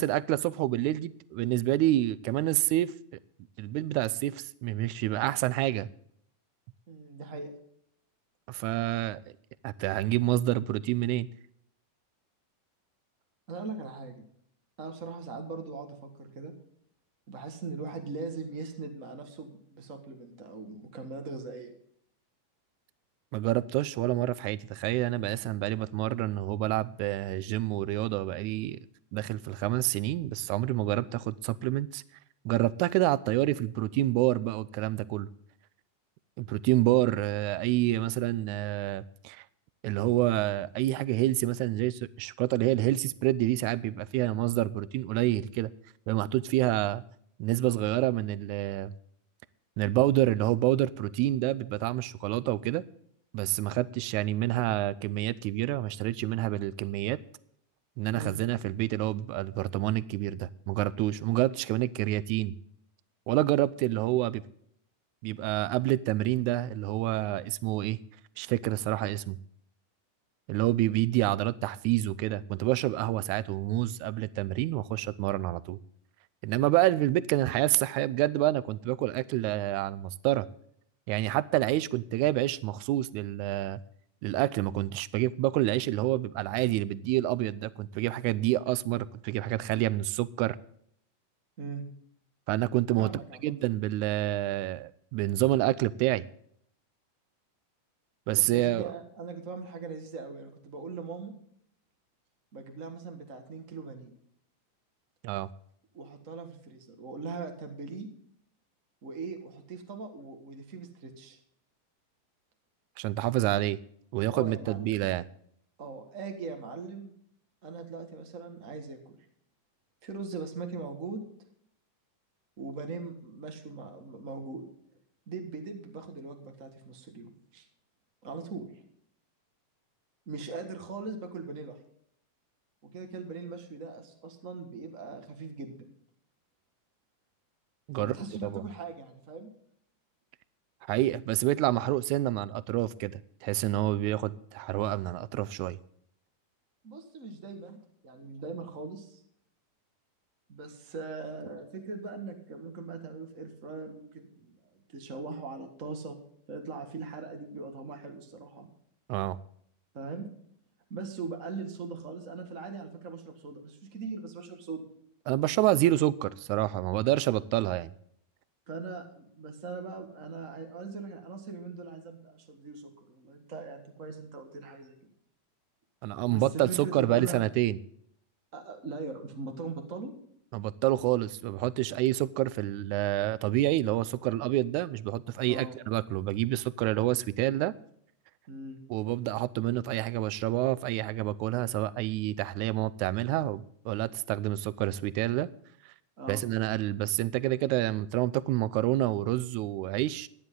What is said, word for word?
الاكله الصبح وبالليل دي بتبقى بالنسبه لي كمان الصيف. البيت بتاع الصيف مش بيبقى احسن حاجه. مم، دي حقيقة. ف هت- هنجيب مصدر بروتين منين؟ انا اقول لك على حاجة، انا بصراحة ساعات برضو بقعد افكر كده، وبحس ان الواحد لازم يسند مع نفسه بسبلمنت او مكملات غذائية. ما جربتش ولا مره في حياتي. تخيل انا بقى مثلا بقالي بتمرن هو بلعب آه، جيم ورياضه بقالي داخل في الخمس سنين، بس عمري ما جربت اخد سبلمنت. جربتها كده على الطياري في البروتين بار بقى والكلام ده كله. البروتين بار آه، اي مثلا آه، اللي هو اي حاجه هيلسي مثلا زي الس- الشوكولاته اللي هي الهيلسي سبريد دي، ساعات بيبقى فيها مصدر بروتين قليل كده، بيبقى محطوط فيها نسبه صغيره من ال من الباودر اللي هو باودر بروتين ده، بيبقى طعم الشوكولاته وكده. بس ما خدتش يعني منها كميات كبيره، ما اشتريتش منها بالكميات ان انا مم. اخزنها في البيت، اللي هو بيبقى البرطمان الكبير ده ما جربتوش. وما جربتش كمان الكرياتين، ولا جربت اللي هو بيبقى, بيبقى قبل التمرين ده اللي هو اسمه ايه، مش فاكر الصراحه اسمه، اللي هو بي- بيدي عضلات تحفيز وكده. كنت بشرب قهوة ساعات وموز قبل التمرين واخش اتمرن على طول. انما بقى في البيت كان الحياة الصحية بجد بقى، انا كنت باكل اكل آه، على المسطرة. يعني حتى العيش كنت جايب عيش مخصوص لل للاكل. ما كنتش بجيب باكل العيش اللي هو بيبقى العادي اللي بالدقيق الابيض ده، كنت بجيب حاجات دقيق اسمر، كنت بجيب حاجات خالية من السكر. مم. فانا كنت مهتم فاهمك عامة. جدا بال بنظام الاكل بتاعي. بس بص يا سيدي، انا كنت بعمل حاجة لذيذة قوي. انا كنت بقول لماما بجيب لها مثلا بتاع اتنين كيلو بانيه، اه واحطها لها في الفريزر، واقول لها تبليه وايه، وحطيه في طبق و- ودفيه بستريتش. عشان تحافظ عليه وياخد اه من يا معلم. التتبيلة يعني. اه اجي يا معلم، انا دلوقتي مثلا عايز اكل، في رز بسمتي موجود وبانيه مشوي مع- موجود، دب دب باخد الوجبة بتاعتي في نص اليوم على طول. مش قادر خالص باكل بانيه لوحده. وكده كده البانيه المشوي ده أس- اصلا بيبقى خفيف جدا، فما جربته تحسش انك بتاكل طبعا. حاجة يعني، فاهم؟ حقيقة بس بيطلع محروق سنة من الأطراف كده، تحس إن هو بياخد حروقة من الأطراف شوية. بص مش دايما يعني، مش دايما خالص. بس آه، فكرة بقى انك ممكن بقى تعمله في اير فراير، ممكن تشوحه على الطاسة فيطلع فيه الحرقة دي، بيبقى طعمها حلو الصراحة. اه. فاهم؟ بس وبقلل صودا خالص. انا في العادي على فكرة بشرب صودا، بس مش كتير، بس بشرب صودا. أنا بشربها زيرو سكر الصراحة، ما بقدرش أبطلها يعني. فانا بس انا بقى انا عاي- عايز اقول لك، انا اصلا اليومين دول عايز ابدا اشرب زيرو سكر والله. انت يعني انت كويس، انت قلت لي حاجة زي كده. أنا بس مبطل فكرة سكر ان بقالي انا سنتين. أ- أ- لا يا رب بطلوا بطلوا. مبطله خالص، ما بحطش أي سكر في الطبيعي اللي هو السكر الأبيض ده، مش بحطه في أي أكل اه. أنا باكله. بجيب السكر اللي هو سويتال ده امم. وببدأ أحط منه في أي حاجة بشربها، في أي حاجة باكلها، سواء أي تحلية ماما بتعملها بقول لها تستخدم السكر السويتال ده، بحيث ان اه. انا اقلل. بس انت كده كده يعني طالما بتاكل مكرونه ورز وعيش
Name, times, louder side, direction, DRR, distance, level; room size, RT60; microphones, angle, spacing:
voice 1, 0.0-2.9 3.6-5.9 8.5-9.2 9.6-11.3 23.3-28.8 29.1-32.0 32.5-35.3 36.4-39.4 39.8-45.7 46.1-47.0 47.4-48.9 49.8-52.8 53.3-57.2 58.0-62.5 63.3-64.4 65.2-68.0 68.4-69.4 70.5-75.8 76.4-80.5 81.1-83.8 84.2-90.6 92.5-93.1 93.4-96.2 98.3-98.9 105.2-105.5 113.0-113.8 114.1-115.2 137.9-138.2 138.4-138.6 140.9-145.8 159.1-159.4 165.3-167.9 176.0-177.8 180.5-187.7 188.9-195.5 196.3-200.3, right 15 dB, 80° right, 18 dB, 1.8 m, -28 dB
voice 2, 6.9-7.5 13.5-14.3 14.8-16.5 17.3-21.7 58.1-58.4 91.6-91.8 93.0-93.5 98.3-101.3 102.5-104.1 105.9-108.1 109.0-111.4 114.3-114.9 115.8-117.1 117.6-119.2 120.0-121.3 122.6-124.7 125.3-127.7 128.2-128.7 130.3-131.8 132.8-135.9 137.9-139.5 146.8-147.8 148.0-149.2 150.5-156.2 156.5-158.7 159.9-160.3 160.9-164.9 168.7-175.1 176.3-177.5 178.5-180.1 185.5-185.8 188.5-188.8 193.4-193.5 196.2-196.4, right 4 dB, 40° right, 4 dB, 1.1 m, -40 dB
14.5 x 10.5 x 3.8 m, 0.65 s
omnidirectional pair, 3.8 m